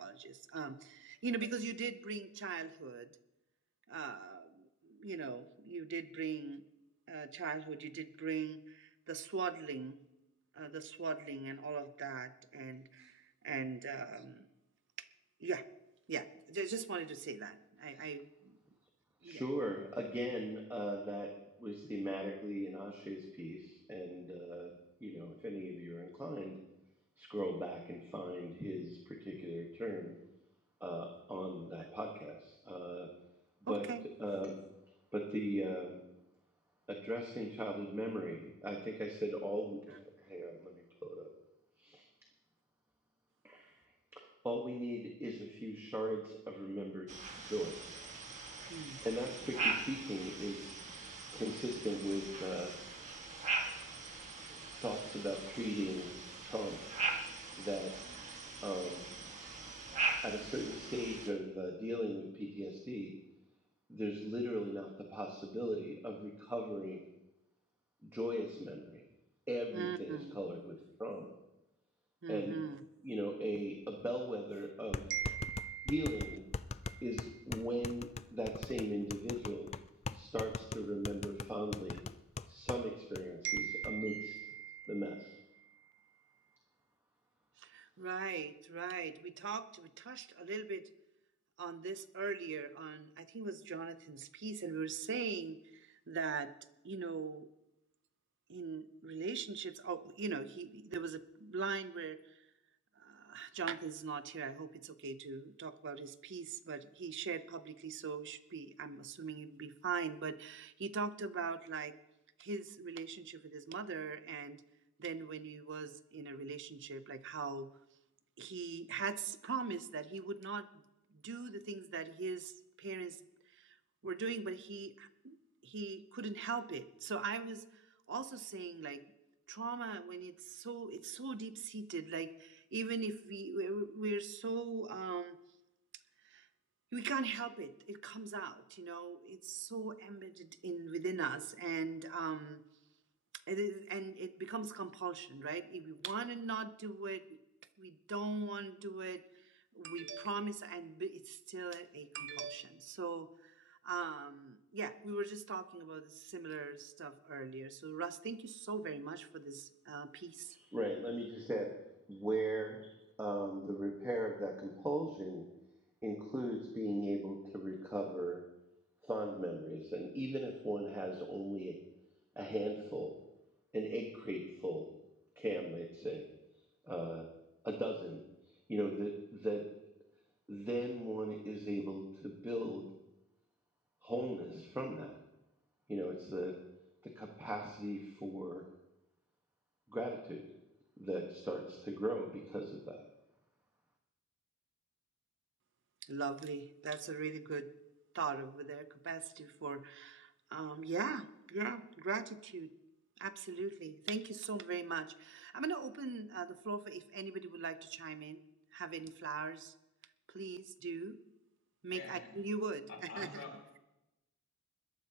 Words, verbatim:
psychologist. Um, you know, because you did bring childhood, uh, you know, you did bring uh, childhood, you did bring the swaddling, uh, the swaddling and all of that. And, and um, yeah, yeah, I just wanted to say that. I, I yeah. Sure. Again, uh, that was thematically in Ashay's piece. And, uh, you know, if any of you are inclined, scroll back and find his particular turn uh, on that podcast. Uh, but okay. uh, but the uh, addressing childhood memory, I think I said all, hang on, let me pull it up. All we need is a few shards of remembered joy. Mm. And that, strictly speaking, is consistent with uh, thoughts about treating trauma, that um, at a certain stage of uh, dealing with P T S D, there's literally not the possibility of recovering joyous memory. Everything mm-hmm. is colored with trauma. Mm-hmm. And, you know, a, a bellwether of healing is when that same individual starts to remember fondly some experiences amidst the mess. Right, right. We talked, we touched a little bit on this earlier on, I think it was Jonathan's piece, and we were saying that, you know, in relationships, oh, you know, he there was a line where uh, Jonathan's not here. I hope it's okay to talk about his piece, but he shared publicly, so it should be, I'm assuming it'd be fine. But he talked about like his relationship with his mother, and then when he was in a relationship, like how he had promised that he would not do the things that his parents were doing, but he he couldn't help it. So I was also saying, like, trauma, when it's so it's so deep seated, like even if we we're, we're so um, we can't help it, it comes out. You know, it's so embedded in within us, and um, it is, and it becomes compulsion, right? If we want to not do it, we don't want to do it. We promise, and it's still a compulsion. So, um, yeah, we were just talking about similar stuff earlier. So, Russ, thank you so very much for this uh, piece. Right. Let me just add, where um, the repair of that compulsion includes being able to recover fond memories. And even if one has only a handful, an egg crate full, Cam might say, uh, a dozen, you know, that, that then one is able to build wholeness from that. You know, it's the, the capacity for gratitude that starts to grow because of that. Lovely. That's a really good thought over there. Capacity for, um, yeah, yeah, gratitude. Absolutely. Thank you so very much. I'm going to open uh, the floor for if anybody would like to chime in. Have any flowers, please do. Make I, you would.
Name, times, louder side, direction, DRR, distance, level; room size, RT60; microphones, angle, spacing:
voice 1, 0.0-3.1 3.9-6.6 7.1-10.0 10.5-14.5 15.4-15.6 16.1-18.6 19.2-19.4 33.7-34.0 48.7-49.0 69.7-70.3 72.2-72.8 75.1-76.4 76.8-77.1 83.4-85.9 87.6-90.8 91.6-96.5 96.8-97.5 98.5-102.2 103.0-111.9 112.4-114.6 115.0-117.7 118.4-120.7 121.2-123.2 123.6-123.7 124.0-125.4 125.6-127.8 128.1-129.0 129.5-135.4 136.2-136.5 136.9-142.6 143.5-147.2 147.8-149.2 149.7-160.6 196.0-197.7 198.1-202.7 203.2-208.4 208.7-209.7 210.3-211.2 211.8-213.4, right 5 dB, 55° right, 13 dB, 0.7 m, -41 dB
voice 2, 19.2-21.3 21.6-24.7 25.0-26.6 27.2-30.2 30.8-33.1 33.6-33.8 34.2-34.6 35.1-36.0 36.9-41.3 41.8-42.1 43.4-43.7 44.1-47.1 47.4-47.8 48.7-50.8 51.3-52.7 54.7-56.9 57.6-57.9 58.6-59.0 60.2-63.1 63.9-67.0 68.0-69.0 69.5-71.3 72.3-72.5 73.0-75.1 75.9-76.5 77.0-79.7 80.1-82.0 82.5-84.4 84.9-85.3 160.7-161.7 162.1-162.9 163.2-165.4 166.0-168.4 169.0-171.7 172.4-173.1 173.7-174.8 175.4-176.2 176.8-177.3 177.6-178.2 178.7-179.6 180.5-182.9 184.0-185.2 185.9-186.5 187.1-188.6 189.9-190.4 191.0-193.0, equal, 10° right, 0 dB, 1.4 m, -39 dB
sound 1, 47.1-61.3, right 3 dB, 35° right, 1.8 m, -41 dB
sound 2, 74.0-74.1 74.9-82.9 83.2-83.3 83.6-83.9, left 4 dB, 30° left, 0.4 m, -41 dB
voice 3, 211.9-212.3 212.9-213.5, left 4 dB, 80° left, -1 dB, 4.0 m, -46 dB
21.5 x 12.5 x 2.9 m, 0.90 s
head